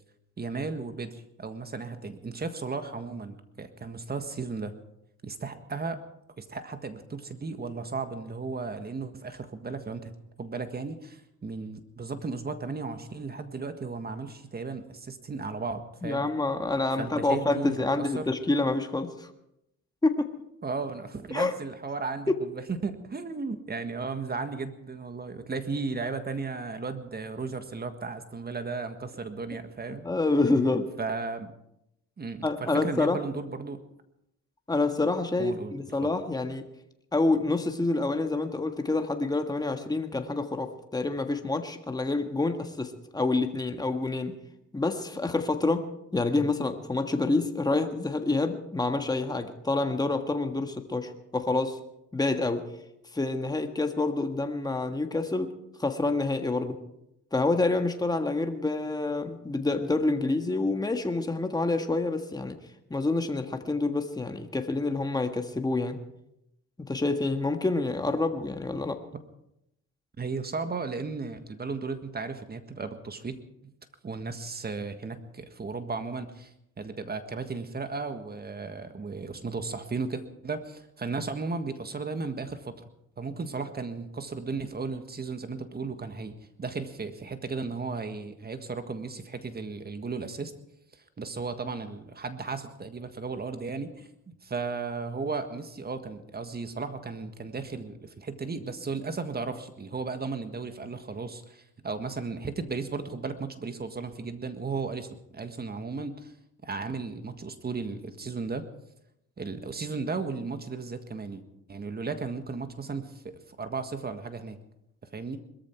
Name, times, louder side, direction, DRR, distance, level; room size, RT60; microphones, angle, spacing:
voice 1, 0.4-4.7 5.2-6.0 6.4-16.2 17.0-18.3 20.6-30.1 31.0-31.5 32.2-33.8 35.4-35.7 36.0-36.1 70.2-73.4 73.6-73.7 74.0-82.8 83.2-90.5 91.2-106.3 106.6-108.6 109.4-111.4 111.7-114.6 115.1-115.4, right 4 dB, 30° right, 9 dB, 1.6 m, -35 dB
voice 2, 16.0-19.3 20.0-20.3 21.3-21.5 22.3-22.4 30.0-30.9 32.4-33.2 34.7-36.6 37.1-44.3 44.7-45.8 46.1-51.8 52.1-52.6 53.1-55.5 55.8-56.8 57.3-62.6 62.9-66.0 66.8-69.0, left 2 dB, 15° left, 6 dB, 1.6 m, -27 dB
21.5 x 13.5 x 4.6 m, 0.82 s
cardioid pair, 90°, 30 cm